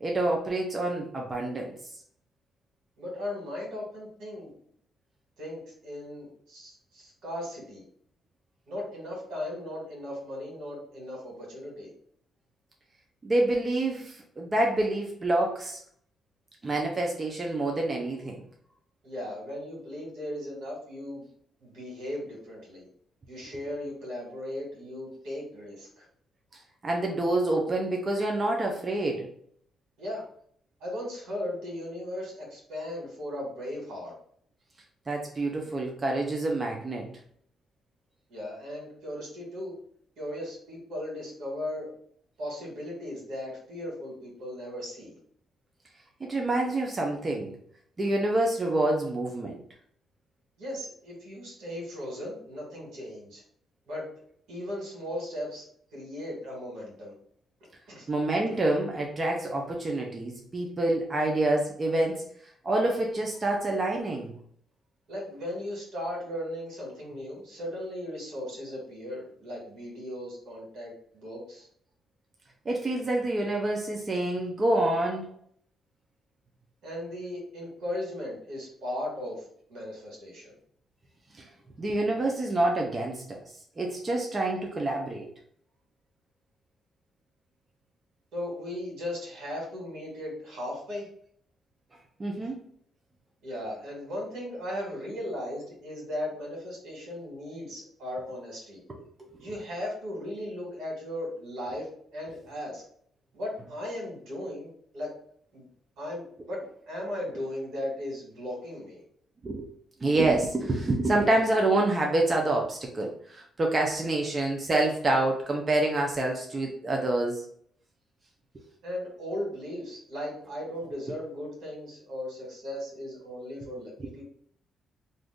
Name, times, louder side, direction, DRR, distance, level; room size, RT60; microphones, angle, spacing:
voice 1, 0.0-1.8 13.2-15.8 16.6-18.4 26.8-29.3 35.1-37.1 46.2-47.5 48.0-49.6 58.1-62.2 62.6-64.3 72.7-75.3 81.4-81.5 81.8-83.4 83.8-85.3 92.2-92.6 98.9-99.3 109.4-109.7 110.0-117.4, right 2 dB, 30° right, 0 dB, 0.6 m, -27 dB
voice 2, 3.0-4.5 5.4-7.8 8.7-11.9 19.0-21.2 21.6-22.9 23.3-26.0 30.0-30.2 30.8-34.1 38.3-39.7 40.2-41.9 42.4-45.2 50.6-53.4 53.9-54.1 54.5-57.1 57.9-58.1 65.1-71.7 76.8-80.6 88.3-91.1 93.4-98.8 99.4-102.8 103.3-105.1 105.5-105.7 106.0-106.6 106.9-109.0 118.8-124.2, left 1 dB, 80° right, -3 dB, 1.4 m, -37 dB
2.5 x 2.4 x 3.5 m, 0.63 s
cardioid pair, 90°, 0 cm